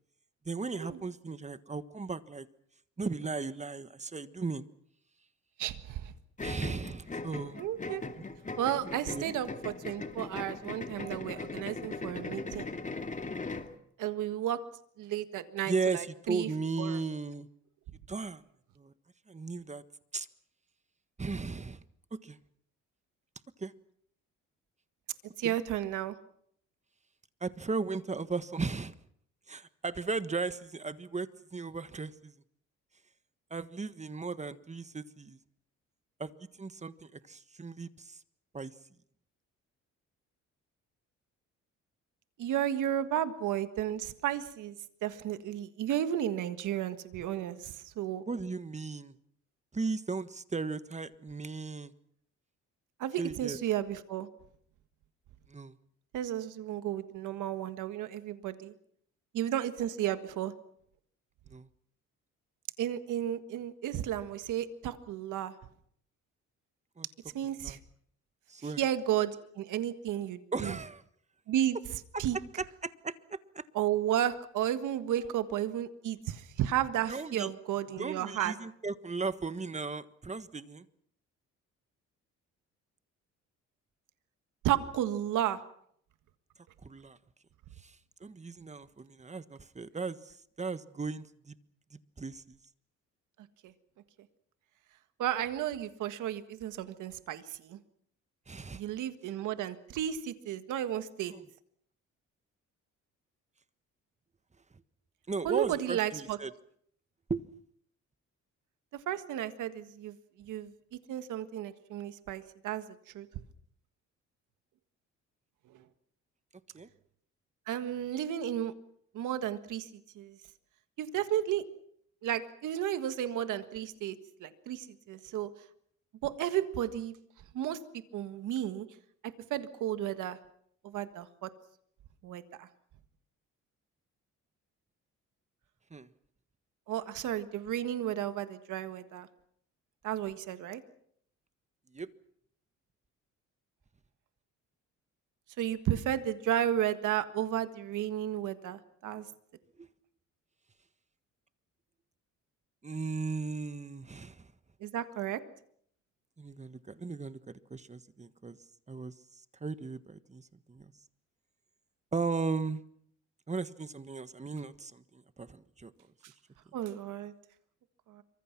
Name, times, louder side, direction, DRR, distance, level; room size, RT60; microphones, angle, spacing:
voice 1, 0.4-2.5 3.0-4.6 6.4-7.6 7.9-8.0 9.1-9.3 15.6-17.5 18.1-18.4 18.8-18.9 19.3-19.8 20.1-20.3 21.2-21.8 22.2-22.4 23.6-23.7 25.4-25.5 27.4-28.9 29.5-32.3 33.5-35.4 36.2-36.3 36.6-38.2 38.5-38.7 48.3-49.1 49.7-51.9 53.2-53.6 55.5-55.7 61.5-61.7 67.0-67.1 67.6-67.8 68.5-68.8 70.5-71.0 72.1-72.2 72.6-73.6 75.1-75.3 77.1-77.5 78.0-80.8 86.8-87.2 87.8-87.9 88.2-91.6 91.9-92.6 98.5-98.8 101.3-101.4 105.3-106.5 107.3-107.5 116.7-116.9 135.9-136.1 141.9-142.1 149.8-149.9 152.8-154.4 156.4-158.6 158.9-159.1 159.6-160.9 162.1-162.8 163.5-165.9, right 4 dB, 25° right, 13 dB, 1.4 m, -36 dB
voice 2, 5.6-6.1 7.6-8.0 8.6-12.7 14.0-14.6 15.0-16.5 16.8-17.0 25.4-26.1 42.4-48.2 53.0-54.3 56.1-58.7 59.3-60.5 62.8-65.5 67.3-67.8 68.8-70.7 71.5-71.8 72.2-72.4 73.7-78.5 84.6-85.6 93.6-93.7 95.2-97.8 98.7-101.3 105.4-106.4 109.1-110.7 111.1-112.8 113.1-113.3 117.7-118.7 119.1-119.9 120.1-120.4 121.0-121.6 122.2-124.1 124.4-125.5 126.2-127.2 127.5-127.8 128.1-128.9 129.5-130.4 130.8-131.5 132.2-132.7 136.9-139.3 140.0-140.8 145.6-149.2 154.8-155.4 166.7-167.3 168.1-168.2, right 11 dB, 80° right, 11 dB, 1.7 m, -33 dB
sound 1, 6.4-13.7, left 3 dB, 25° left, 2.4 m, -40 dB
26.5 x 24.5 x 6.0 m, 0.68 s
cardioid pair, 90°, 30 cm